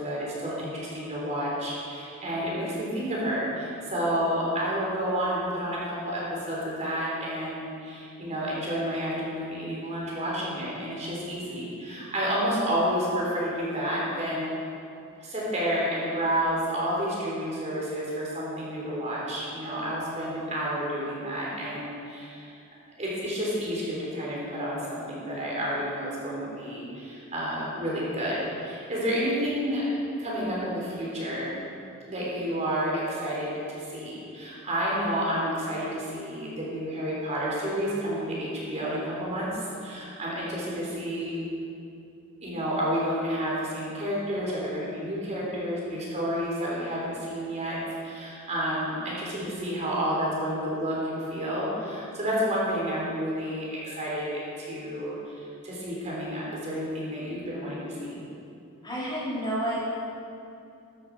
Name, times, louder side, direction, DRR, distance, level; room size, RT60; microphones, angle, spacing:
voice 1, 0.0-14.5 15.2-22.6 23.0-29.9 30.2-31.5 32.1-39.5 39.8-41.4 42.4-47.8 48.0-54.3 54.6-58.2, equal, 30° right, -6 dB, 3.6 m, -30 dB
voice 2, 58.8-59.8, equal, 20° left, -8 dB, 3.8 m, -30 dB
14.5 x 12.0 x 4.8 m, 2.7 s
head